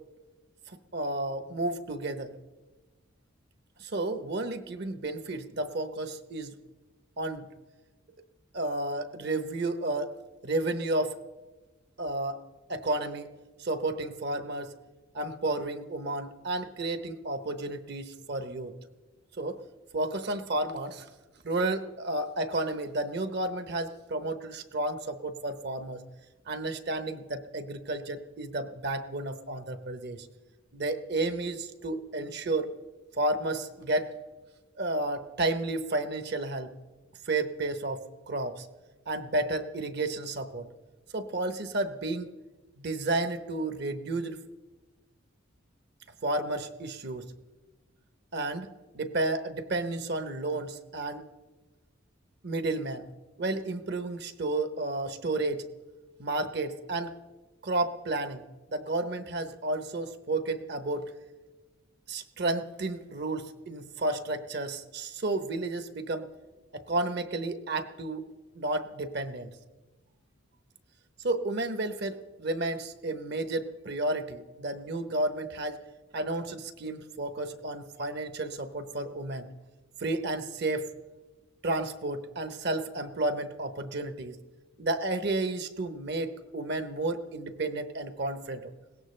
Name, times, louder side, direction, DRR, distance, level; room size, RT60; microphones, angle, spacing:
voice 1, 0.7-2.3 3.8-6.6 7.2-7.5 8.5-10.1 10.4-11.2 12.0-12.4 12.7-13.3 13.6-14.7 15.1-18.8 19.4-19.6 19.9-21.1 21.4-26.0 26.5-30.3 30.7-32.7 33.2-34.1 34.8-36.7 37.3-38.7 39.1-40.7 41.1-42.3 42.8-44.4 46.2-47.3 48.3-48.7 48.9-51.3 52.4-53.1 53.4-55.7 56.2-57.1 57.6-58.4 58.7-61.1 62.1-66.3 66.7-68.2 68.6-69.5 71.2-75.8 76.1-79.5 80.0-80.9 81.6-84.4 84.8-88.7, right 2 dB, 55° right, 10 dB, 0.9 m, -32 dB
21.5 x 17.0 x 3.2 m, 1.2 s
head